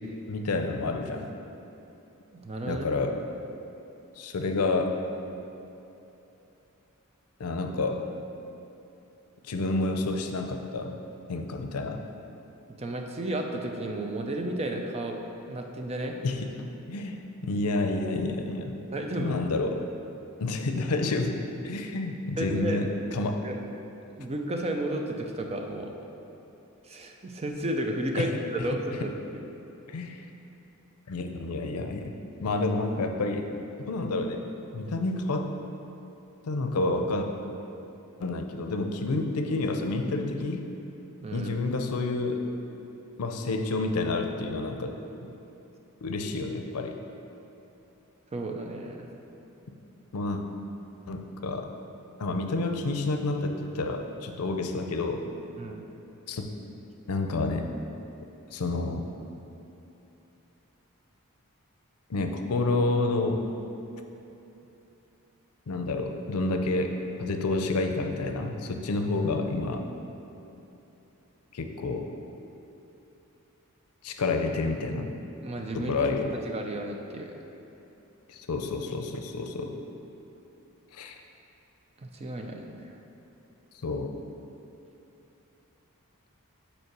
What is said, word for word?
みたいなのもあるじゃん。なるほど。だから、それが、あなんか、自分も予想してなかった変化みたいな。じゃあ、お前次会った時にもうモデルみたいな顔なってんじゃね？いやいやいやいや、どう大丈夫？なんだろう。大丈夫。全然、先生、かま、なんか文化祭戻った時とか、もう、先生とか振り返ってきたらどうする？いやいやいやいや。まあでもなんかやっぱり、どうなんだろうね。見た目変わったのかはわかんないけど、でも気分的にはさ、メンタル的に自うん。分がそういう、まあ、成長みたいになるっていうのはなんか嬉しいよね、やっぱり。そうだね。もうななんか、あまあ、見た目は気にしなくなったって言ったらちょっと大げさだけど、うん。そなんかね、その、ね、心の、なんだろう、どんだけ風通しがいいかみたいな、そっちの方が今、結構力入れてるみたいなまあ自とこ分にいろあるよね。い形があるよねっていう。そうそうそうそうそうそう。間違いないね。そう。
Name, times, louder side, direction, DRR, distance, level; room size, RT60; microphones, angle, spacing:
voice 1, 0.3-1.3 2.7-3.2 4.2-5.0 7.4-8.1 9.4-11.0 11.3-12.0 16.2-16.5 16.9-18.7 19.2-19.8 20.4-22.9 23.1-23.4 28.2-28.3 29.9-30.2 31.1-32.1 32.4-33.5 33.9-34.4 34.7-35.5 36.5-37.3 38.2-40.7 41.3-42.4 43.2-45.0 46.0-47.0 50.1-50.4 51.1-51.7 52.2-55.2 56.3-56.5 57.1-57.6 58.5-59.0 62.1-63.4 65.7-69.8 71.5-72.1 74.0-75.1 75.7-76.3 78.3-79.8 80.9-81.2 83.8-84.1, left 3 dB, 85° left, 5 dB, 0.6 m, -29 dB
voice 2, 2.3-2.9 12.8-15.2 15.5-16.2 18.9-19.4 22.4-22.8 23.4-23.6 24.1-25.9 26.8-29.5 41.2-41.5 48.3-49.1 55.6-55.9 75.4-76.1 76.4-77.4 82.0-82.9, right 1 dB, 30° right, 3 dB, 0.5 m, -33 dB
5.5 x 4.4 x 5.9 m, 2.9 s
head